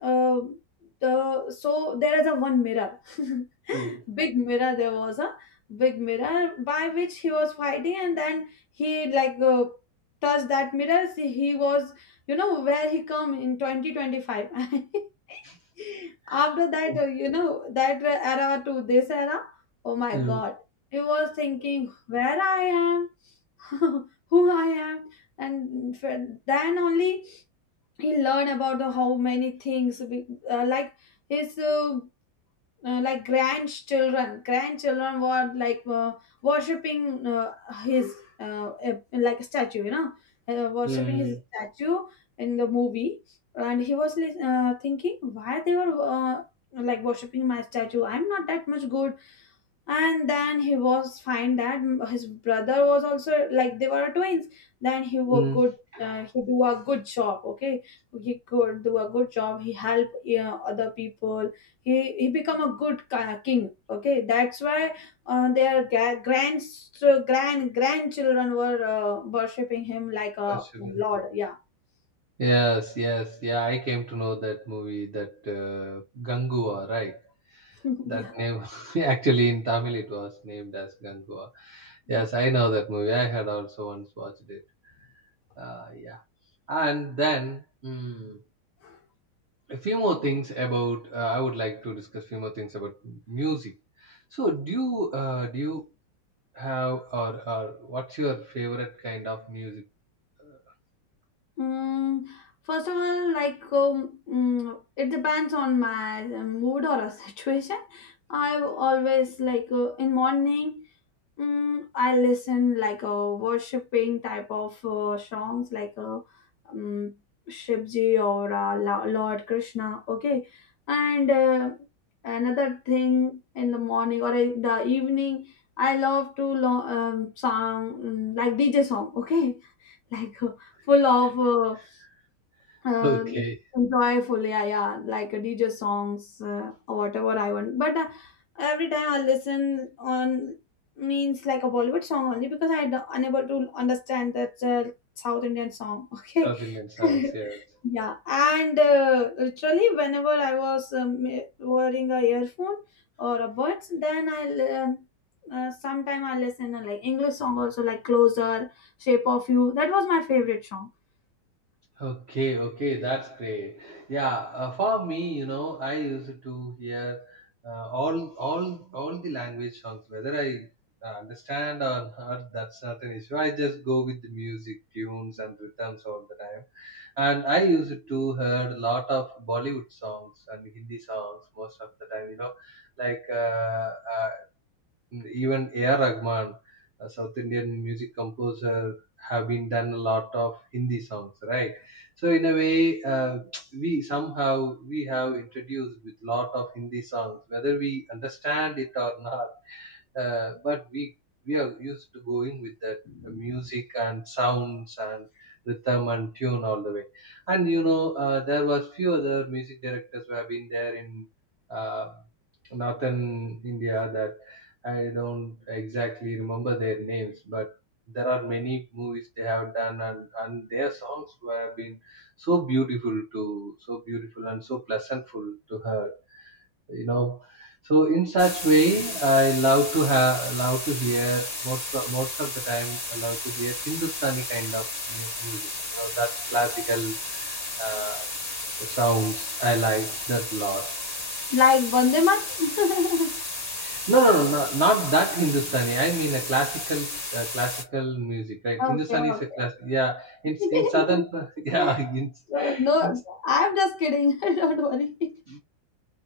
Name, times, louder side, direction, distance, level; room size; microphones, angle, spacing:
voice 1, 0.0-0.6 1.0-5.4 5.7-8.5 8.8-9.7 10.2-11.9 12.3-15.4 15.8-19.5 19.8-20.6 20.9-23.1 23.6-25.1 25.4-27.4 28.0-30.9 31.3-32.1 32.8-40.2 40.5-42.1 42.4-43.2 43.5-46.4 46.7-49.2 49.9-55.7 56.0-61.5 61.9-71.6 77.8-78.4 101.6-102.4 102.7-110.8 111.4-116.2 116.7-117.1 117.5-120.5 120.9-121.8 122.2-130.6 130.9-131.8 132.8-133.4 133.7-138.3 138.6-140.5 141.0-146.6 147.0-152.8 153.2-155.0 155.4-158.7 159.0-160.9 203.3-203.6 241.5-243.4 248.8-249.6 250.6-251.2 251.8-251.9 252.5-255.4, left 5 dB, 65° left, 1.2 m, -25 dB
voice 2, 20.1-20.4 40.8-41.4 55.3-55.6 70.5-71.0 72.4-77.2 77.5-77.7 78.0-84.6 85.6-86.2 86.7-88.4 89.7-93.7 94.0-95.9 96.5-99.8 100.4-100.6 133.0-133.6 146.4-147.6 162.0-170.7 171.0-184.4 185.1-186.6 187.0-201.1 201.5-211.3 211.7-212.2 212.7-217.7 218.1-226.5 226.9-235.6 235.9-238.3 238.8-241.0 243.8-252.3 252.6-253.1 255.5-255.6, right 2 dB, 75° right, 0.5 m, -28 dB
sound 1, 228.4-247.8, left 2 dB, 25° left, 1.1 m, -33 dB
3.4 x 2.7 x 2.6 m
omnidirectional pair, 2.3 m